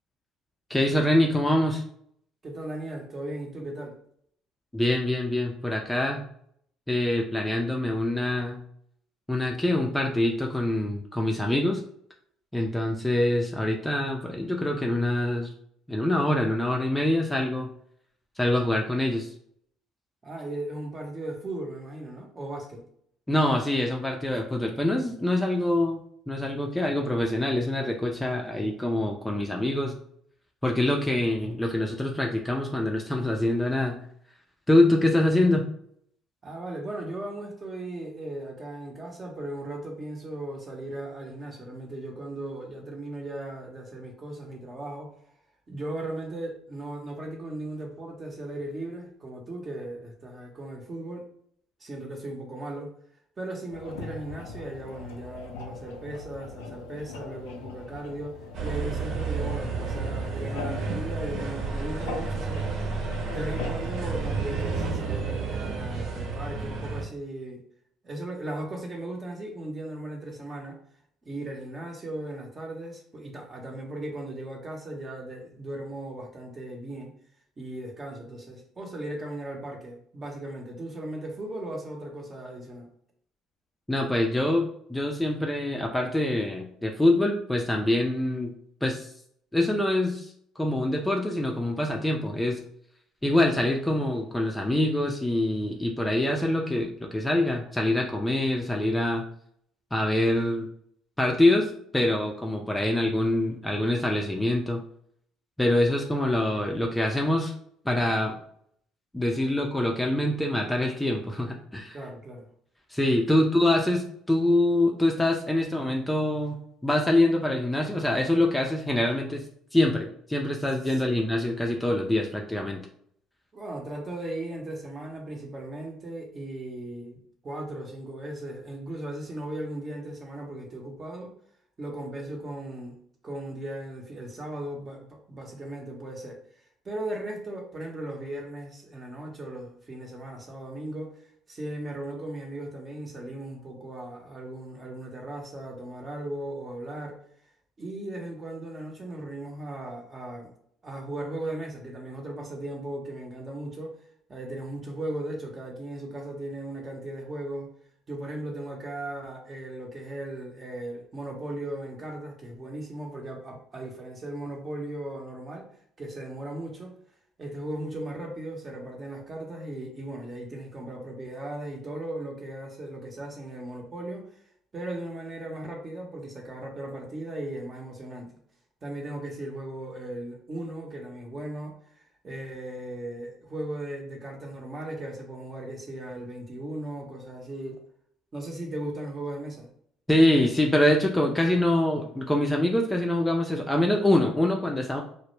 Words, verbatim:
¿Qué hizo Reni? ¿Cómo vamos? ¿Qué tal, Daniel? ¿Todo bien? ¿Y tú qué tal? Bien, bien, bien. Por acá eh, planeándome una, una ¿qué? Un partidito con, con mis amigos. Entonces, ahorita, por ahí yo creo que en unas, en una hora, en una hora y media salgo, salgo a jugar con ellos. Ah, y es un partido de fútbol, me imagino, ¿no? O básquet. No, sí, es un partido de fútbol. Pues no es, no es algo, no es algo que, algo profesional, es una recocha ahí como con mis amigos, porque es lo que, lo que nosotros practicamos cuando no estamos haciendo nada. ¿Tú, tú qué estás haciendo? Ah, vale. Bueno, yo aún estoy eh, acá en casa, pero en un rato pienso salir a- al gimnasio. Realmente yo cuando ya termino ya de hacer mis cosas, mi trabajo, yo realmente no, no practico ningún deporte hacia el aire libre, como tú que estás con el fútbol. Siento que soy un poco malo, pero sí me gusta ir al gimnasio y allá, bueno, ya me pongo a hacer pesas, alzar pesas, luego un poco de cardio y ahí siento que ya, bueno, o sea, llega el día y me, me gusta mucho. De vez en cuando también salir a caminar a- al parque, un poco así. Eso es lo- las dos cosas que me gustan así, un día normal entre semana, ir al gimnasio en las tardes, pues, y ta- ah, también porque cuando llego a casa ya de- duermo bastante bien y descanso, entonces, o salir a caminar al parque, básicamente. ¿Tú solamente fútbol o haces otra cosa adicional? No, pues yo, yo siempre, aparte de, de fútbol, pues también, pues eso no es como un deporte, sino como un pasatiempo. Es igual salir como con los amigos y, y por ahí hacer lo que, lo que salga, salir a comer, salir a, a ver partidos, pero como por ahí en algún, algún establecimiento. Pero eso es como lo, lo que hacemos para decirlo coloquialmente, matar el tiempo. Claro, claro. Sí, tú, tú haces, tú, tú estás en este momento, vas saliendo para el gimnasio, o sea, eso es lo que haces generalmente siempre, siempre estás yendo al gimnasio casi todos los días prácticamente. Bueno, trato de ir entre semana principalmente y cuatro o cinco veces. E incluso a veces si no voy algún día entre semana porque estoy ocupado, lo compenso con, con un día el, fi- el sábado, ba- ba- básicamente puede ser. Pero de resto, por ejemplo, los viernes en la noche o los fines de semana, sábado, domingo, sí me reúno con mis amigos también y salimos un poco a, a algún, a alguna terraza a tomar algo o a hablar. Y de vez en cuando en la noche nos reunimos a, a- a jugar juegos de mesa, que también es otro pasatiempo que me encanta mucho. Ahí tenemos muchos juegos, de hecho, cada quien en su casa tiene una cantidad de juegos. Yo, por ejemplo, tengo acá eh, lo que es el, el Monopolio en cartas, que es buenísimo porque a, a- a diferencia del Monopolio normal, que se demora mucho, este juego es mucho más rápido, se reparten las cartas y, y bueno, y ahí tienes que comprar propiedades y todo lo, lo que hace, lo que se hace en el Monopolio pero de una manera más rápida porque se acaba rápido la partida y es más emocionante. También tengo que decir el juego el uno que también es bueno. Eh, juego de, de cartas normales, que a veces podemos jugar que sea el veintiuno cosas así. No sé si te gustan los juegos de mesa. Sí, sí, pero de hecho co- casi no, con mis amigos casi no jugamos eso, a menos uno, uno cuando estábamos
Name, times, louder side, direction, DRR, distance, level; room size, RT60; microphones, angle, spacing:
voice 1, 0.7-1.8 4.7-6.2 6.9-8.6 9.3-11.8 12.5-15.5 15.9-17.7 18.4-19.3 23.3-26.0 26.3-30.0 30.6-34.0 34.7-35.6 83.9-88.5 88.8-89.1 89.5-92.6 93.2-99.3 99.9-100.7 101.2-104.8 105.6-107.5 107.9-108.4 109.1-112.0 112.9-116.6 116.8-119.4 119.7-122.9 190.1-195.0, left 1 dB, 10° left, 1 dB, 0.4 m, -25 dB
voice 2, 2.4-4.0 20.2-22.9 36.4-45.1 45.7-51.3 51.8-52.9 53.4-67.6 68.0-70.8 71.2-77.1 77.6-82.9 111.9-112.5 113.3-113.5 120.9-121.2 123.5-127.2 127.4-131.3 131.8-136.4 136.8-147.2 147.8-150.5 150.8-154.0 154.3-157.7 158.1-165.7 166.0-166.9 167.4-174.4 174.7-178.3 178.8-187.8 188.3-189.7, right 1 dB, 35° right, 1 dB, 0.8 m, -37 dB
sound 1, 53.7-64.0, left 3 dB, 80° left, 0.4 m, -41 dB
sound 2, 58.5-67.1, right 4 dB, 65° right, 0.6 m, -31 dB
2.0 x 2.0 x 3.1 m, 0.67 s
hypercardioid pair, 65°, 0 cm